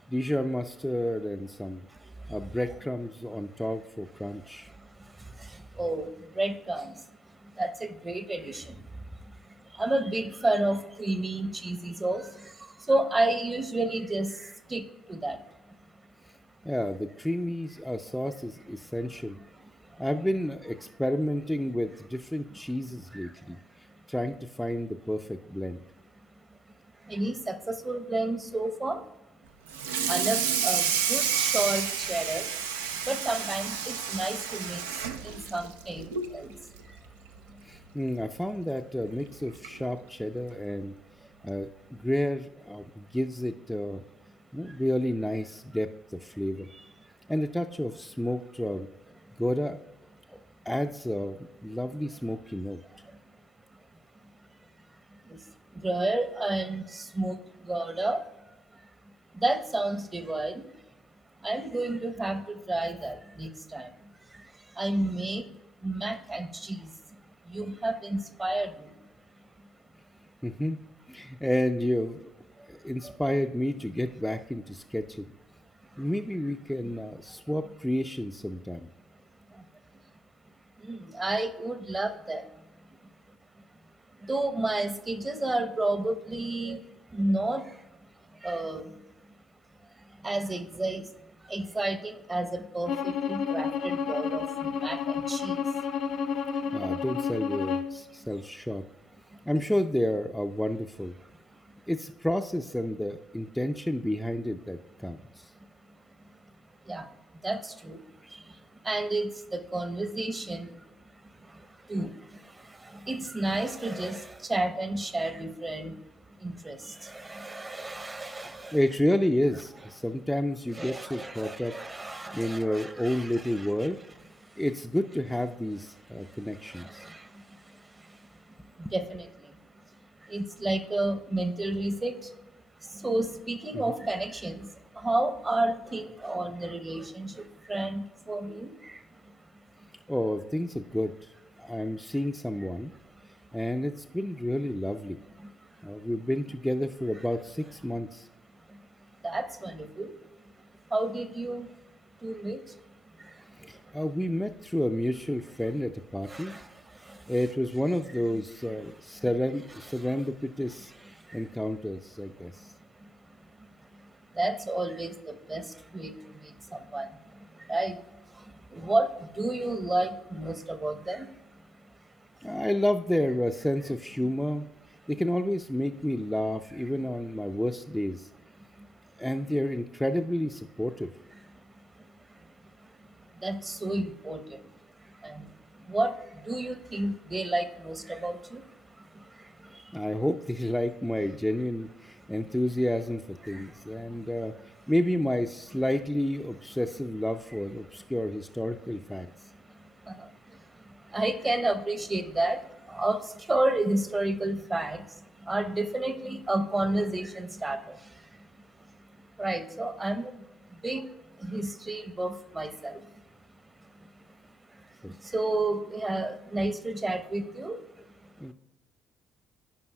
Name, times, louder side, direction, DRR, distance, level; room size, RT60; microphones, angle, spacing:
voice 1, 0.1-1.8 2.3-4.7 16.6-19.4 20.0-23.6 24.1-25.8 37.6-40.9 41.4-41.7 42.0-44.0 44.5-46.7 47.3-48.9 49.4-49.8 50.7-52.8 70.4-70.8 71.1-72.3 72.7-75.2 76.0-78.9 96.7-98.8 99.5-101.1 101.9-105.5 118.7-121.7 122.3-124.0 124.6-127.0 133.7-133.8 140.1-141.3 141.6-142.9 143.5-145.2 145.8-148.3 153.7-156.6 157.3-160.9 161.3-162.7 172.4-174.6 175.1-178.3 179.2-181.1 189.9-194.5 194.9-199.3 215.0-215.1 218.4-218.5, left 1 dB, 5° left, 4 dB, 0.4 m, -30 dB
voice 2, 5.8-6.1 6.4-6.9 7.6-8.6 9.8-12.3 12.9-14.3 14.7-14.8 15.1-15.4 27.1-29.0 30.1-32.5 33.1-34.8 35.2-36.1 36.3-36.5 55.8-57.4 57.7-58.2 59.4-60.6 61.4-63.9 64.8-65.4 65.8-66.9 67.5-68.7 80.9-82.4 84.3-86.8 87.1-87.6 88.4-88.8 90.2-91.0 91.5-94.4 94.7-95.6 106.9-107.0 107.4-108.0 108.9-110.7 111.9-112.1 113.1-115.9 116.4-116.8 117.0-118.8 120.7-123.9 127.0-127.1 128.9-129.3 130.3-132.1 133.0-134.7 135.0-137.3 137.7-138.7 149.2-150.1 150.9-151.7 152.2-152.6 156.3-156.6 164.4-165.1 165.5-165.6 165.9-166.1 166.9-167.1 167.7-168.0 168.7-169.1 169.4-171.3 183.4-184.4 185.2-185.4 185.9-186.1 186.5-188.6 193.5-193.6 201.1-202.6 202.9-203.2 203.5-205.0 205.5-207.8 209.4-210.3 210.8-211.0 211.4-212.9 215.3-217.8, right 2 dB, 25° right, 10 dB, 0.8 m, -30 dB
Water tap faucet / Sink (filling or washing), 29.7-36.4 36.7-37.0 37.3-37.4 37.9-38.0 39.1-39.2 39.6-39.9, right 7 dB, 80° right, 0.4 m, -30 dB
Bowed string instrument, 92.9-98.0, left 7 dB, 60° left, 0.5 m, -31 dB
14.0 x 5.4 x 2.3 m, 1.0 s
figure-of-eight pair, 50°, 0 cm